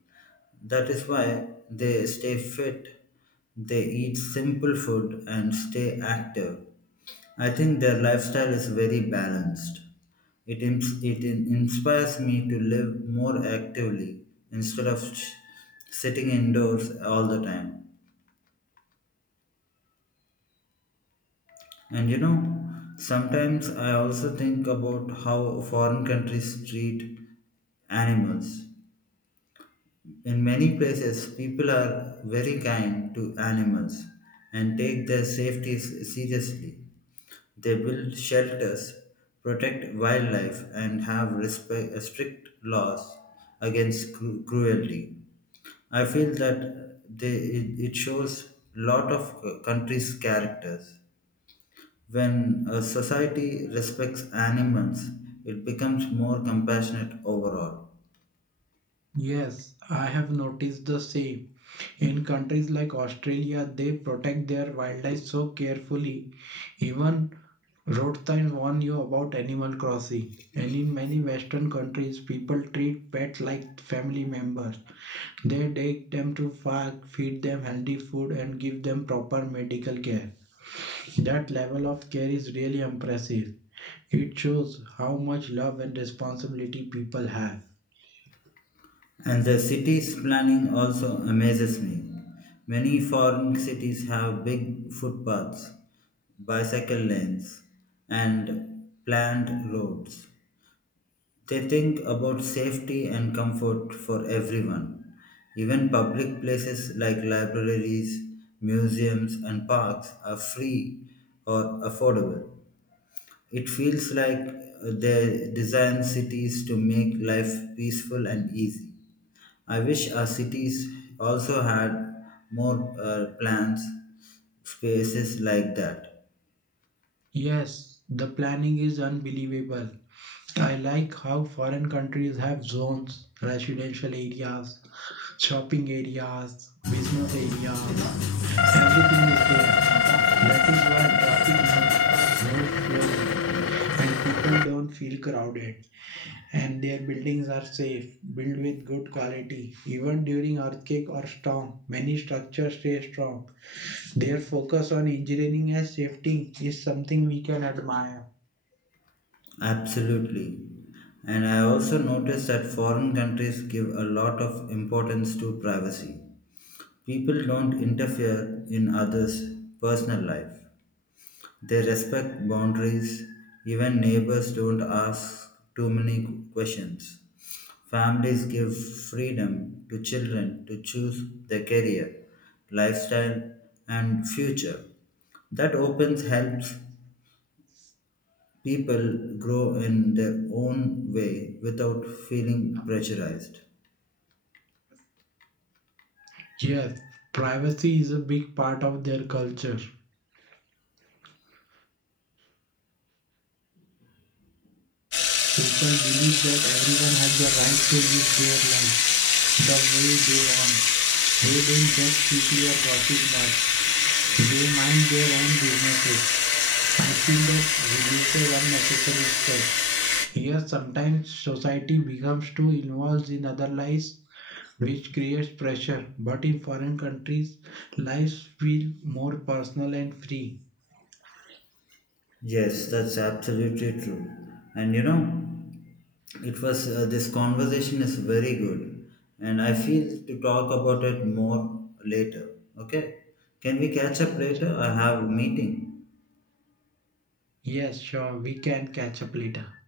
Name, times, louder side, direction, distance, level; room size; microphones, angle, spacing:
voice 1, 0.6-2.9 3.6-6.7 7.1-9.8 10.5-14.2 14.5-15.6 15.9-17.9 21.9-27.3 27.9-28.6 30.0-34.1 34.5-36.9 37.6-39.0 39.4-43.3 43.6-45.2 45.6-50.9 51.8-57.9 70.6-70.7 89.2-95.8 96.5-97.6 98.1-100.2 101.5-105.1 105.5-111.1 111.5-112.6 113.5-118.9 119.7-124.1 124.7-126.1 159.6-166.3 167.1-170.6 171.6-175.5 175.8-177.2 177.5-182.3 182.7-183.5 183.9-184.9 185.5-187.1 188.6-193.5 232.4-235.9 236.3-239.0 239.4-243.2 243.6-246.0, left 2 dB, 45° left, 1.1 m, -27 dB
voice 2, 59.1-61.4 61.6-67.3 67.9-70.3 70.5-80.3 80.6-83.5 83.7-87.6 127.3-136.5 136.9-138.2 138.4-139.8 140.1-141.9 142.4-143.3 143.6-158.2 196.3-196.9 197.3-199.9 205.6-208.9 209.2-210.8 211.1-230.5 231.2-231.6 244.2-244.3 247.6-249.7, right 1 dB, 65° right, 1.6 m, -28 dB
Berlin Museum Technic Recording, 136.8-144.7, left 7 dB, 90° left, 0.5 m, -22 dB
sound 1, 205.1-220.3, left 8 dB, 70° left, 1.0 m, -22 dB
9.0 x 4.4 x 4.8 m
head